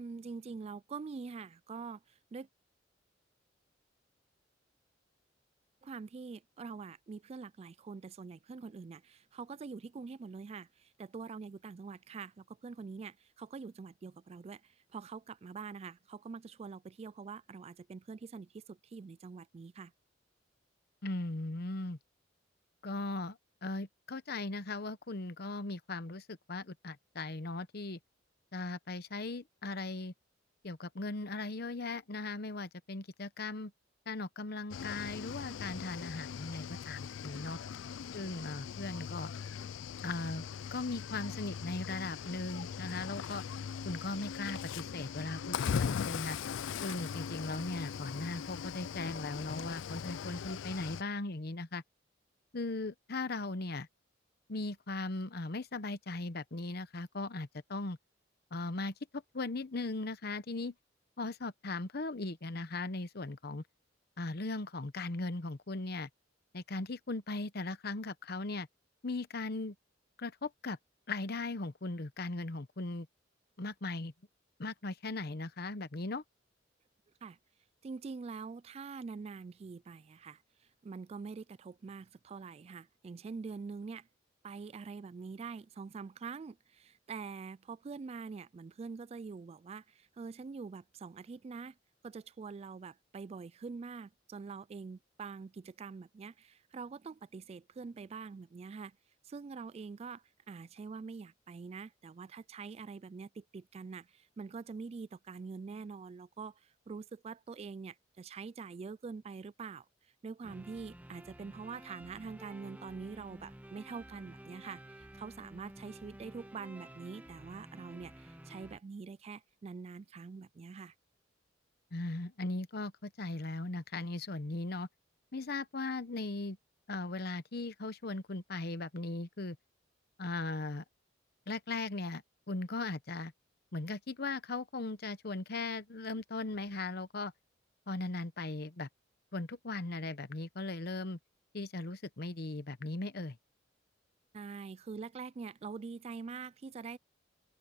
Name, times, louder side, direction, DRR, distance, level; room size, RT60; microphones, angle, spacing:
voice 1, 0.0-2.5 5.8-19.9 46.5-47.0 77.2-77.4 77.8-80.4 80.8-84.1 84.4-91.7 92.0-99.0 99.2-109.9 110.2-120.9 144.3-147.0, right 5 dB, 35° right, 0.3 m, -45 dB
voice 2, 21.0-22.0 22.8-28.0 28.5-30.1 30.6-33.7 34.1-37.6 38.1-39.3 40.0-40.4 40.7-43.4 43.8-46.4 46.8-51.8 52.5-53.9 54.5-58.0 58.5-60.7 61.2-63.6 64.2-66.1 66.5-68.7 69.0-69.7 70.2-70.8 71.1-73.1 73.6-74.1 74.6-76.2 121.9-124.9 125.3-126.6 126.9-129.6 130.2-130.8 131.5-132.2 132.5-133.3 133.7-137.3 137.9-138.9 139.3-141.2 141.5-143.4, left 2 dB, 55° left, 1.0 m, -38 dB
Cricket / Waves surf, 34.7-51.0, left 7 dB, 85° left, 0.4 m, -40 dB
sound 1, 110.4-118.8, right 1 dB, 10° right, 0.9 m, -52 dB
open air
head